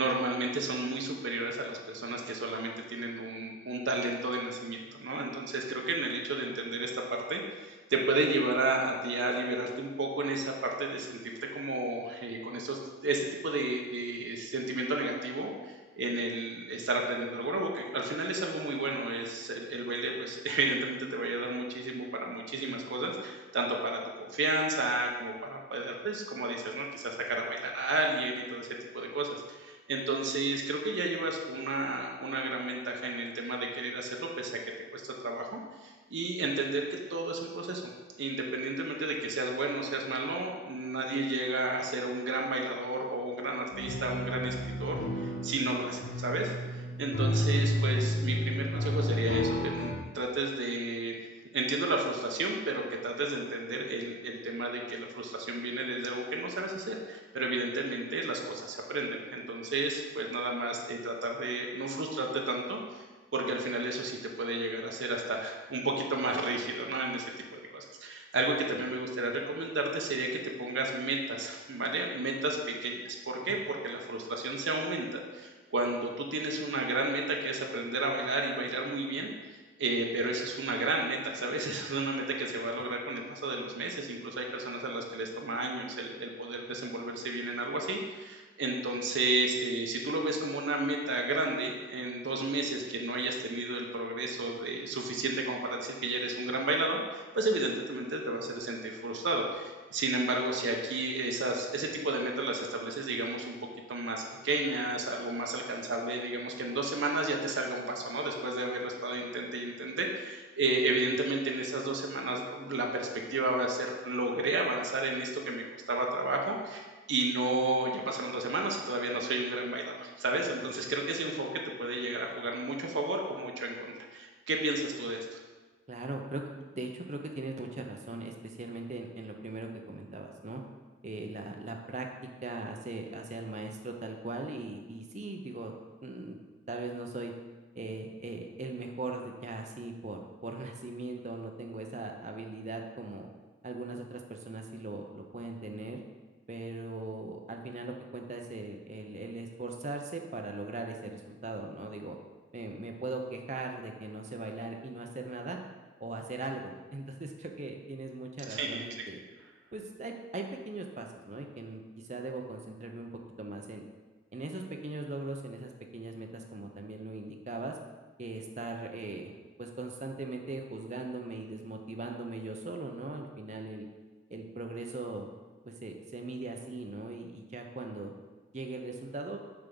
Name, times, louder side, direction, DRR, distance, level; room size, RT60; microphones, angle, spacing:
voice 1, 0.0-28.7 28.9-34.5 34.9-37.9 38.2-51.1 51.5-63.0 63.3-67.2 67.5-70.3 70.6-103.6 103.9-115.6 115.9-121.5 121.8-125.4 158.5-158.8, right 2 dB, 90° right, 1 dB, 0.8 m, -32 dB
sound 1, 43.7-49.9, equal, 70° left, 0.8 m, -31 dB
voice 2, 125.9-130.6 131.0-132.1 132.4-136.4 136.7-137.3 137.8-143.3 143.6-146.0 146.5-152.2 152.5-155.6 156.0-159.2 159.7-161.8 162.1-163.8 164.3-167.8 168.2-169.3 169.6-173.9 174.3-175.3 175.6-178.1 178.5-179.4, right 2 dB, 40° right, 4 dB, 0.6 m, -40 dB
6.9 x 3.5 x 5.4 m, 1.3 s
head